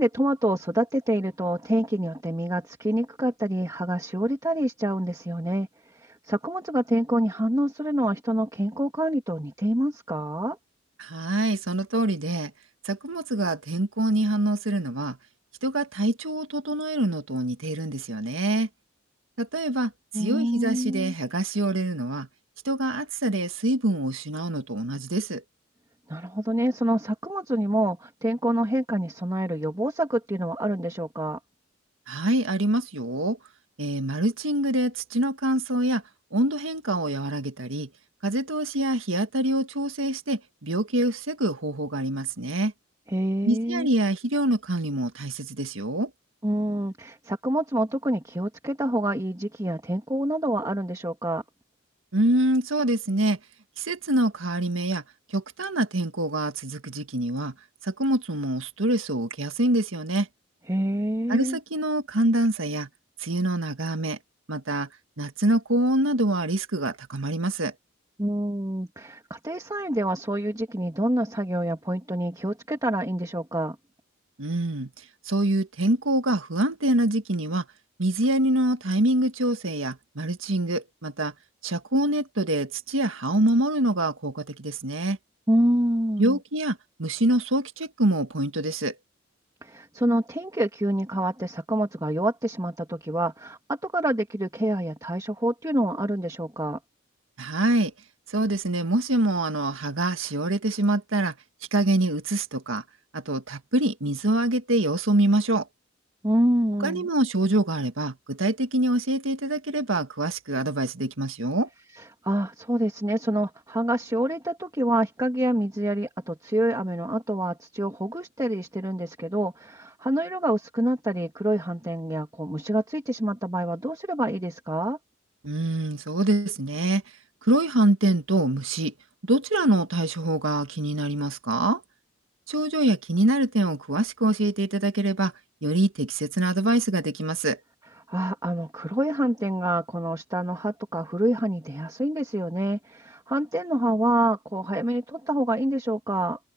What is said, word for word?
で、トマトを育てていると天気によって実がつきにくかったり、葉がしおれたりしちゃうんですよね。作物が天候に反応するのは人の健康管理と似ていますか？はい、その通りで、作物が天候に反応するのは、人が体調を整えるのと似ているんですよね。例えば、うー強い日差しでん、葉がしおれるのは、人が暑さで水分を失うのと同じです。なるほどね。その作物にも天候の変化に備える予防策っていうのはあるんでしょうか？はい、ありますよ。えーマルチングで土の乾燥や温度変化を和らげたり、風通しや日当たりを調整して病気を防ぐ方法がありますね。へ水やえ。りや肥料の管理も大切ですよ。うん、作物も特に気をつけた方がいい時期や天候などはあるんでしょうか？うーん、そうですね。季節の変わり目や極端な天候が続く時期には、作物もストレスを受けやすいんですよね。へ春え。先の寒暖差や梅雨の長雨、また夏の高温などはリスクが高まります。うん、家庭菜園ではそういう時期にどんな作業やポイントに気をつけたらいいんでしょうか？うん、そういう天候が不安定な時期には、水やりのタイミング調整やマルチング、また遮光ネットで土や葉を守るのが効果的ですね。うーん、病気や虫の早期チェックもポイントです。その天気が急に変わって作物が弱ってしまったときは、後からできるケアや対処法っていうのはあるんでしょうか？はい、そうですね。もしもあの葉がしおれてしまったら、日陰に移すとか、あとたっぷり水をあげて様子を見ましょう。うー他にん、も症状があれば、具体的に教えていただければ詳しくアドバイスできますよ。あ、そうですね。その葉がしおれたときは、日陰や水やり、あと強い雨の後は土をほぐしたりしてるんですけど、葉の色が薄くなったり、黒い斑点やこう虫がついてしまった場合はどうすればいいですか？うーん、そうですね。黒い斑点と虫、どちらの対処法が気になりますか？症状や気になる点を詳しく教えていただければ、より適切なアドバイスができます。あ、あの黒い斑点がこの下の歯とか古い歯に出やすいんですよね。斑点の歯はこう早めに取った方がいいんでしょうか？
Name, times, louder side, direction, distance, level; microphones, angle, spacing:
voice 1, 0.0-5.7 5.9-10.6 20.1-21.1 26.1-31.4 43.1-43.9 46.4-51.4 60.7-61.6 68.2-73.8 85.5-86.4 89.6-96.8 106.2-107.1 111.9-125.0 138.1-146.4, right 1 dB, 15° right, 2.0 m, -26 dB
voice 2, 11.0-12.5 12.9-15.2 15.6-18.7 19.4-22.3 22.7-25.4 32.1-33.4 33.8-36.0 36.3-37.9 38.2-42.7 43.4-46.1 52.1-53.4 53.8-55.0 55.3-57.5 57.8-60.3 61.3-62.9 63.2-64.2 64.5-64.9 65.2-67.7 74.4-74.9 75.3-77.6 78.0-81.3 81.6-85.2 86.2-88.9 97.4-97.9 98.3-101.3 101.7-102.8 103.1-105.6 106.8-111.7 125.4-127.0 127.4-128.9 129.3-131.8 132.5-135.3 135.6-137.6, right 1 dB, 80° right, 1.8 m, -25 dB
head